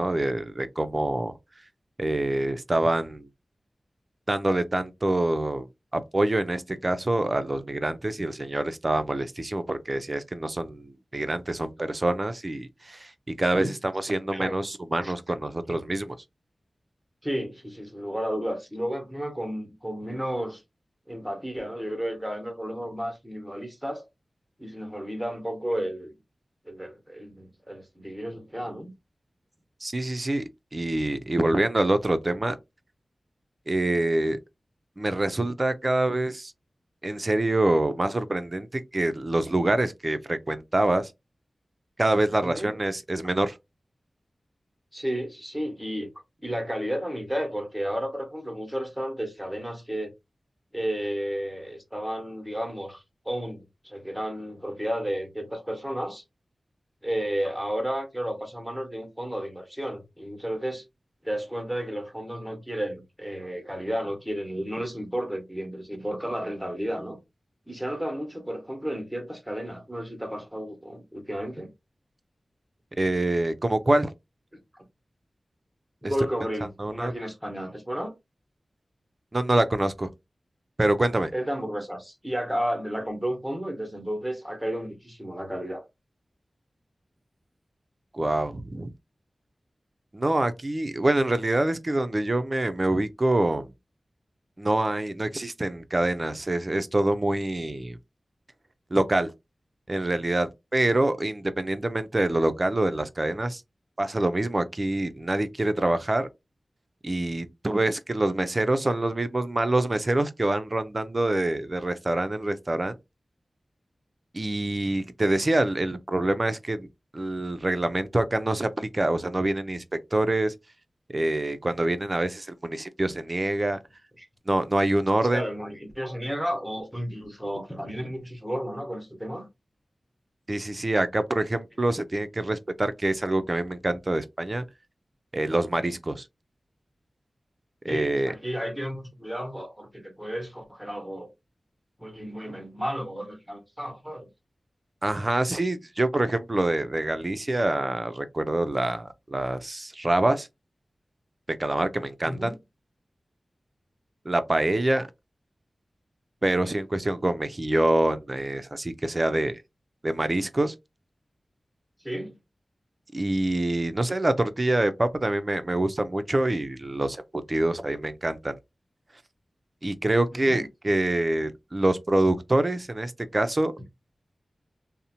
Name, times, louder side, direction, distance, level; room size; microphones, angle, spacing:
voice 1, 0.0-1.3 2.0-3.3 4.3-5.7 5.9-13.1 13.4-16.1 29.8-30.4 30.7-32.6 33.7-34.4 35.0-36.5 37.0-41.1 42.0-43.6 73.0-74.1 76.0-76.1 76.8-77.1 79.3-80.1 80.8-81.3 88.1-88.9 90.1-93.7 94.6-98.0 98.9-99.3 99.9-103.6 104.0-106.3 107.0-112.9 114.3-116.9 117.1-119.8 120.1-120.5 121.1-123.8 124.5-125.4 130.5-134.6 135.3-136.3 137.8-138.3 145.0-150.5 151.5-152.5 154.3-155.1 156.4-159.6 160.0-160.7 163.1-168.6 169.8-173.7, right 1 dB, 35° right, 0.4 m, -26 dB
voice 2, 17.2-20.6 21.1-24.1 24.6-26.1 26.6-28.9 42.4-42.8 44.9-46.1 46.4-50.1 50.7-56.2 57.0-60.8 61.2-67.2 67.7-71.7 76.0-78.1 81.3-85.9 124.2-124.3 125.3-129.5 137.9-141.3 142.0-144.3 152.2-152.6 162.0-162.3 170.3-170.6, equal, 5° right, 0.9 m, -32 dB
2.7 x 2.0 x 2.8 m
wide cardioid pair, 55°, 0 cm